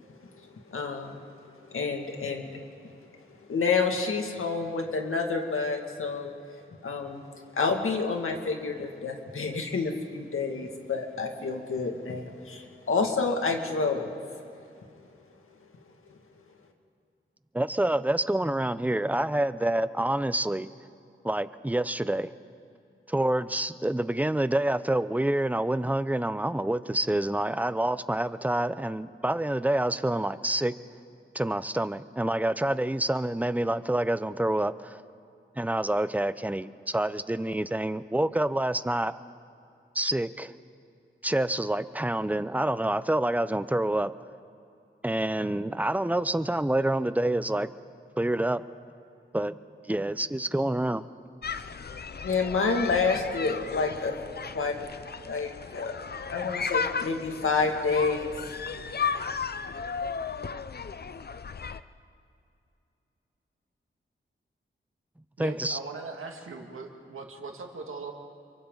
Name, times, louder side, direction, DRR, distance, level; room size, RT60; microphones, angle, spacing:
voice 1, 0.7-1.3 1.7-2.6 3.5-6.3 6.8-7.2 7.5-14.1 52.2-54.2 54.5-54.9 55.2-56.0 56.3-58.3, left 4 dB, 85° left, 3 dB, 2.3 m, -28 dB
voice 2, 17.5-20.7 21.2-22.3 23.1-30.7 31.3-35.0 35.6-39.1 39.9-40.5 41.2-44.1 45.0-47.7 48.2-48.6 49.3-49.6 49.9-51.1 65.4-65.8, right 1 dB, 5° right, 13 dB, 0.7 m, -27 dB
sound 1, 51.4-61.8, left 6 dB, 50° left, 0.7 m, -35 dB
voice 3, 65.4-68.1, right 4 dB, 85° right, 2 dB, 2.4 m, -39 dB
29.0 x 23.5 x 4.0 m, 2.6 s
wide cardioid pair, 65°, 21 cm